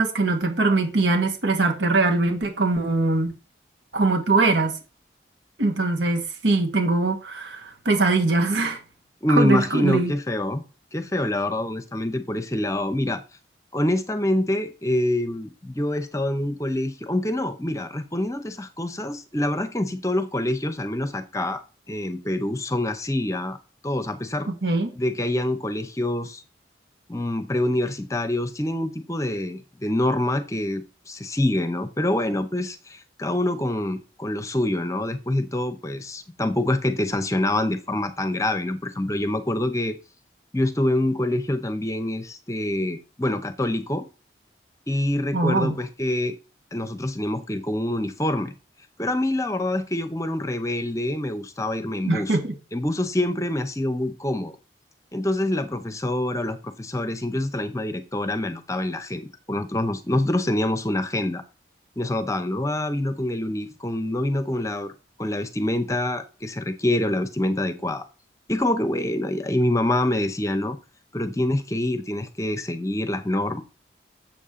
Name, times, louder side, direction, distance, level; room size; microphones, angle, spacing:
voice 1, 0.0-3.3 3.9-4.8 5.6-8.8 9.3-10.1 24.5-24.9 45.3-45.8 52.0-52.5, right 3 dB, 90° right, 1.7 m, -22 dB
voice 2, 9.2-10.6 10.9-13.2 13.7-23.6 23.8-24.5 24.9-26.4 27.1-40.0 40.5-44.1 44.9-46.4 46.7-48.5 49.0-52.4 52.7-54.6 55.1-61.4 62.0-64.9 65.2-68.1 68.5-70.8 71.1-73.6, left 1 dB, 15° left, 0.7 m, -26 dB
7.3 x 7.2 x 3.7 m
head